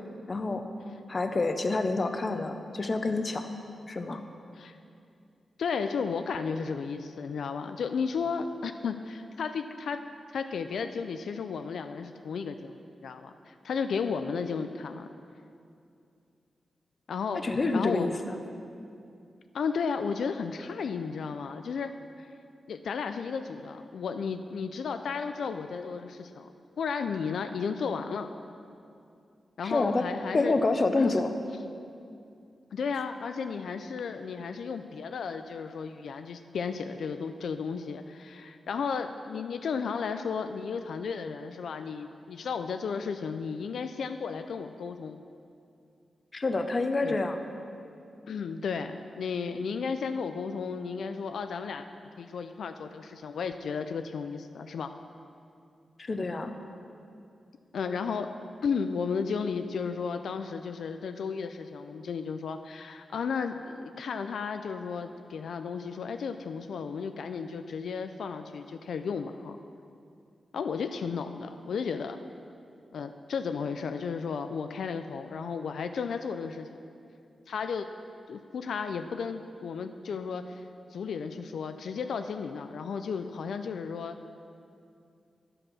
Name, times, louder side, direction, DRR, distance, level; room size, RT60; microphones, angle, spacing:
voice 1, 0.3-0.6 1.1-3.5 3.9-4.2 17.3-18.1 29.6-30.1 30.3-31.4 46.3-47.4 56.0-56.5, left 3 dB, 35° left, 7 dB, 0.6 m, -27 dB
voice 2, 5.6-10.0 10.3-15.1 17.1-17.4 17.7-18.2 19.5-21.9 22.2-22.3 22.7-26.5 26.8-28.3 29.6-30.6 31.0-31.1 32.7-45.2 47.0-47.2 48.3-51.9 52.2-54.9 57.7-58.3 58.6-69.6 70.5-72.2 72.9-76.7 77.5-77.9 78.3-80.6 80.9-84.2, left 5 dB, 85° left, 8 dB, 0.4 m, -34 dB
11.0 x 7.8 x 6.1 m, 2.5 s
wide cardioid pair, 150°, 0 cm